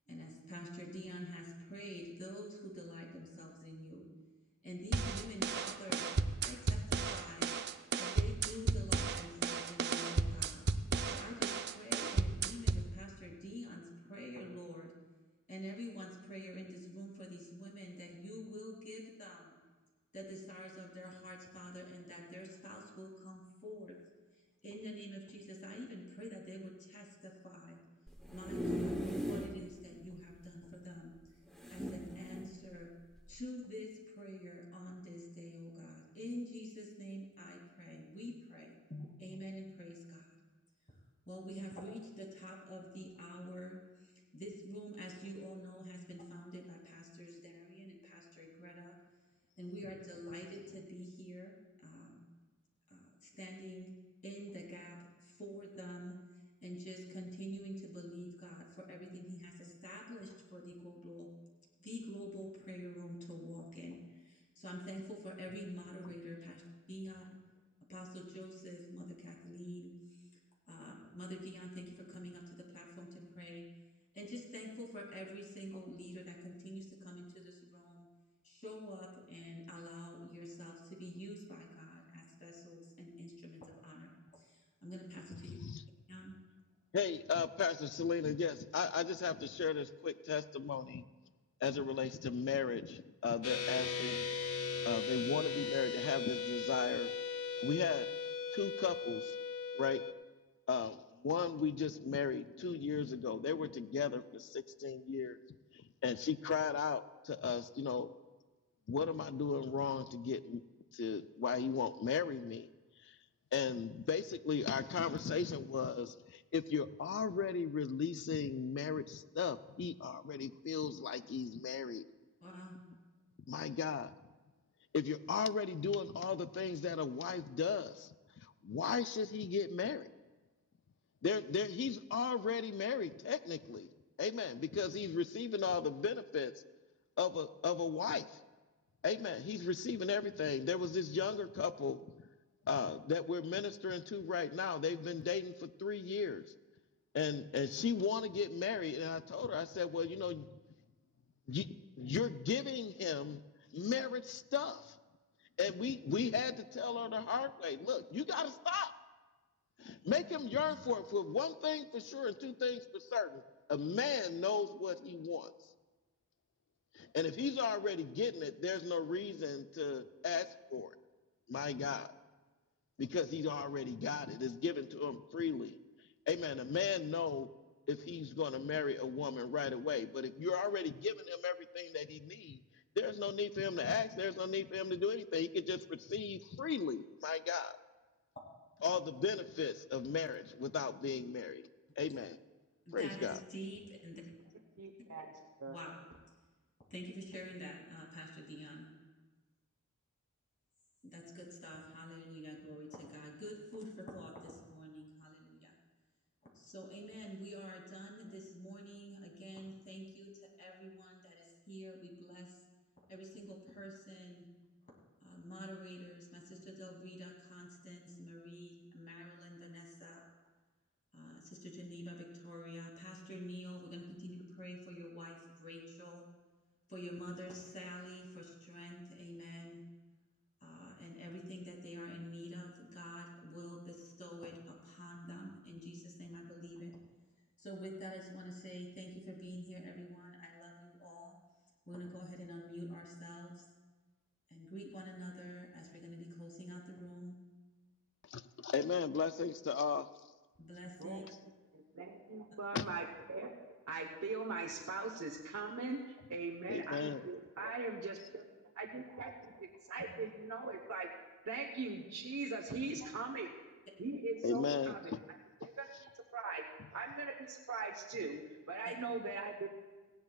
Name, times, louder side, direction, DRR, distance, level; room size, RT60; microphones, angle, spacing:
voice 1, 0.1-4.1 4.6-6.1 6.4-7.5 7.9-10.6 11.0-14.9 15.5-19.6 20.1-23.9 24.6-27.8 28.3-31.1 31.7-32.9 33.3-40.4 40.9-41.0 41.3-49.0 49.6-51.5 51.8-52.2 52.9-53.9 54.2-56.2 56.6-61.3 61.8-66.6 66.9-67.3 67.9-70.2 70.7-72.4 72.7-73.6 74.1-78.1 78.4-84.1 84.4-85.6 86.1-86.4 122.4-122.8 160.7-160.8 174.0-174.1 192.9-194.2 195.7-195.9 196.9-198.9 201.0-205.7 206.5-210.3 210.6-212.6 213.1-214.5 215.2-220.2 221.1-226.3 226.9-229.8 230.6-236.9 237.6-241.4 241.9-243.6 244.5-247.4 250.6-251.2 252.7-252.8 268.8-268.9, equal, 35° left, -1 dB, 2.5 m, -48 dB
sound 1, 4.9-12.9, right 4 dB, 45° right, 0.5 m, -34 dB
sound 2, 28.1-29.6 30.1-30.2 30.3-30.4 31.6-32.5 33.2-33.4, equal, ahead, 0.8 m, -39 dB
voice 2, 85.5-85.8 86.9-91.0 91.6-94.2 94.8-97.1 97.6-98.1 98.5-99.4 99.7-100.0 100.7-105.4 105.7-108.1 108.9-110.6 110.9-112.7 113.1-113.2 113.5-122.1 123.5-124.1 124.9-128.1 128.6-130.1 131.2-133.9 134.2-136.5 137.2-138.3 139.0-142.0 142.7-146.4 147.1-150.5 151.5-153.4 153.7-155.0 155.6-158.9 159.8-163.4 163.7-165.5 166.9-170.9 171.5-172.1 173.0-175.8 176.3-177.5 177.9-182.6 183.0-187.7 188.8-191.7 192.0-192.4 192.9-193.4 248.3-250.1 252.7-252.9 256.7-257.2 264.4-265.2, left 6 dB, 50° left, 15 dB, 0.3 m, -36 dB
sound 3, 93.4-100.1, left 6 dB, 75° left, 0.7 m, -38 dB
voice 3, 194.8-195.3 195.6-195.8 251.0-251.2 252.0-253.5 253.9-256.0 256.3-258.4 258.8-261.1 261.4-263.5 264.0-265.1 265.6-265.9 266.3-266.6 266.9-268.4 268.7-269.7, right 3 dB, 85° right, 1 dB, 1.0 m, -41 dB
18.5 x 16.0 x 2.3 m, 1.3 s
head